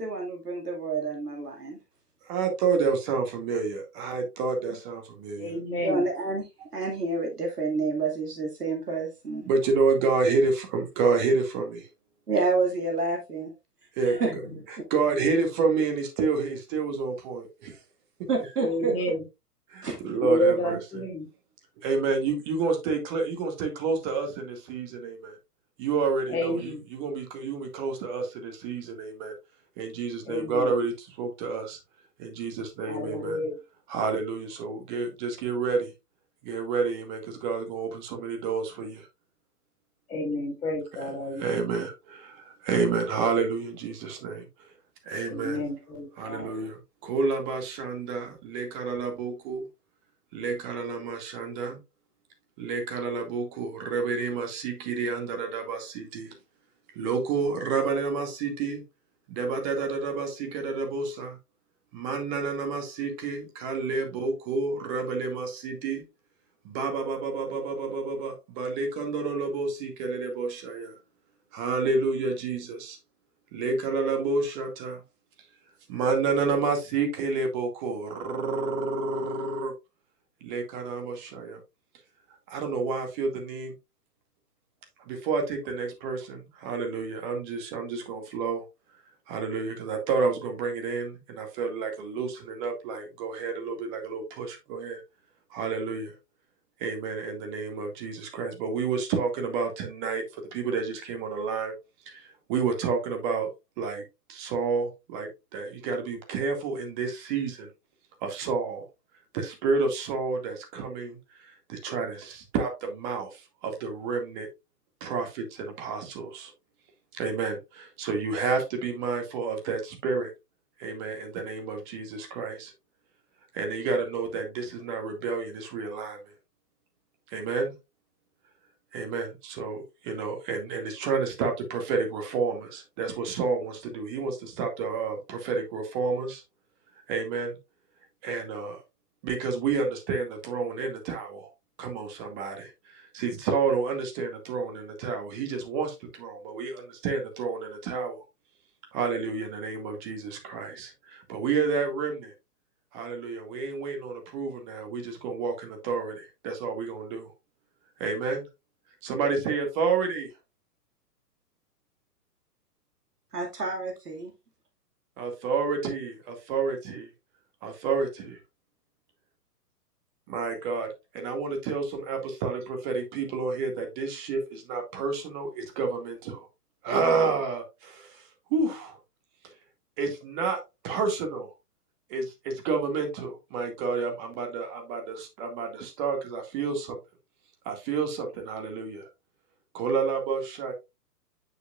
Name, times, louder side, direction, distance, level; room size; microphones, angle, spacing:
voice 1, 0.0-1.8 5.8-6.5 6.7-9.4 12.3-13.5 14.1-14.3 18.3-18.9 19.8-20.0 163.3-164.3, right 3 dB, 70° right, 2.3 m, -28 dB
voice 2, 2.2-5.6 9.4-11.9 14.0-14.2 14.7-17.8 18.2-18.3 19.7-21.0 21.8-25.4 25.8-29.3 29.8-31.8 32.2-33.4 33.9-35.9 36.4-39.1 41.0-44.4 45.0-45.6 46.1-49.6 50.3-51.8 52.6-56.4 56.9-58.8 59.3-61.4 61.9-66.0 66.6-70.9 71.5-73.0 73.5-75.0 75.9-79.7 80.4-81.6 82.5-83.7 85.1-88.6 89.3-95.0 95.5-96.1 96.8-101.7 102.1-103.5 103.8-104.0 104.3-107.7 108.2-108.9 109.3-114.5 115.0-116.5 117.1-120.3 120.8-122.7 123.5-126.2 127.3-127.7 128.9-136.4 137.1-137.6 138.2-138.8 139.2-141.5 141.8-148.2 148.9-152.3 152.9-157.3 158.0-158.5 159.0-160.3 165.2-167.1 167.6-168.4 170.3-176.5 176.8-178.2 178.5-179.0 180.0-181.5 182.1-187.0 187.7-189.1 189.7-190.7, right 4 dB, 30° right, 2.1 m, -29 dB
voice 3, 5.4-6.0 18.6-19.2 20.2-21.3 26.3-26.8 30.3-30.7 32.9-33.6 40.1-41.8 45.3-46.5, equal, 10° left, 2.8 m, -30 dB
8.2 x 6.7 x 2.4 m
figure-of-eight pair, 120°, 47 cm